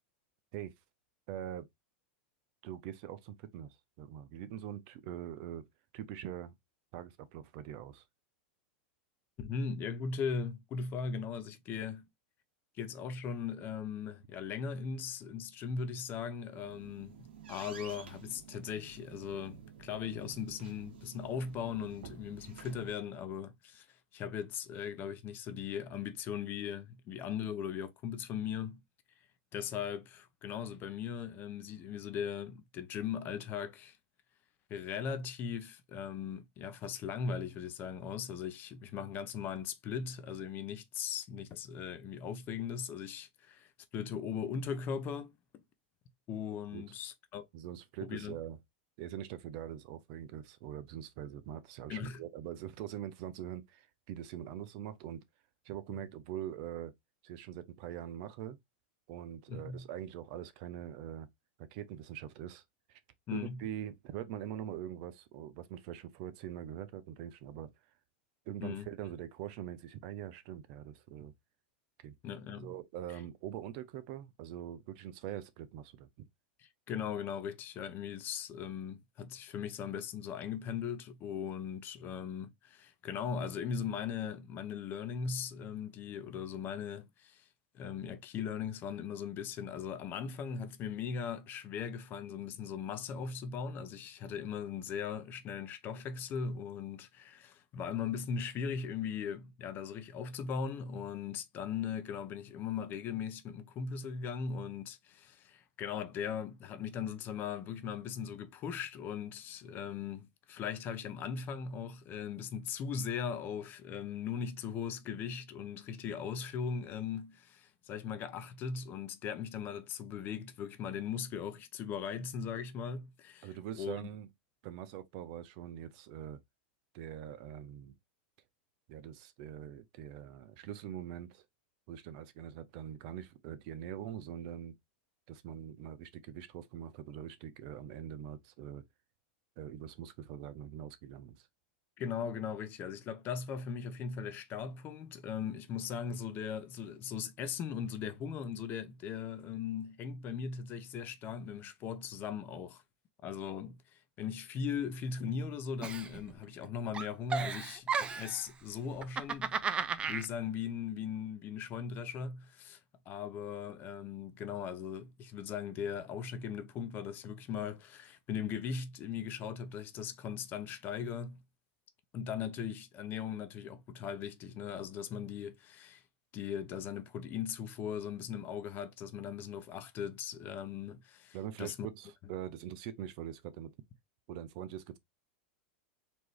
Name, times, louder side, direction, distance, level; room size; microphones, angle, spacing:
voice 1, 1.3-1.7 2.6-5.7 5.9-6.5 6.9-8.0 46.7-47.0 47.5-48.6 49.0-55.2 55.6-56.9 57.2-58.6 59.1-61.3 61.6-62.6 62.9-63.0 63.3-67.7 68.5-71.3 72.0-72.1 72.6-76.3 123.4-124.3 124.6-126.4 126.9-127.9 128.9-131.4 131.9-134.7 135.3-138.8 139.6-141.5 181.3-183.7 184.3-185.0, right 11 dB, 55° right, 0.7 m, -43 dB
voice 2, 9.4-12.1 12.8-28.8 29.5-34.0 34.7-45.6 46.3-47.5 48.0-48.4 51.9-52.2 55.9-56.0 59.5-59.8 63.3-63.6 68.6-68.9 72.2-72.7 76.9-87.5 87.7-123.5 123.7-124.1 142.0-152.8 153.2-159.6 160.1-162.8 163.1-171.4 172.1-176.0 176.3-181.9, left 7 dB, 35° left, 0.8 m, -39 dB
sound 1, 16.4-22.9, right 7 dB, 85° right, 1.3 m, -51 dB
Giggle, 155.8-156.7 156.9-158.4 159.0-160.3, right 5 dB, 20° right, 0.5 m, -34 dB
4.2 x 3.0 x 3.3 m
hypercardioid pair, 125°, 6 cm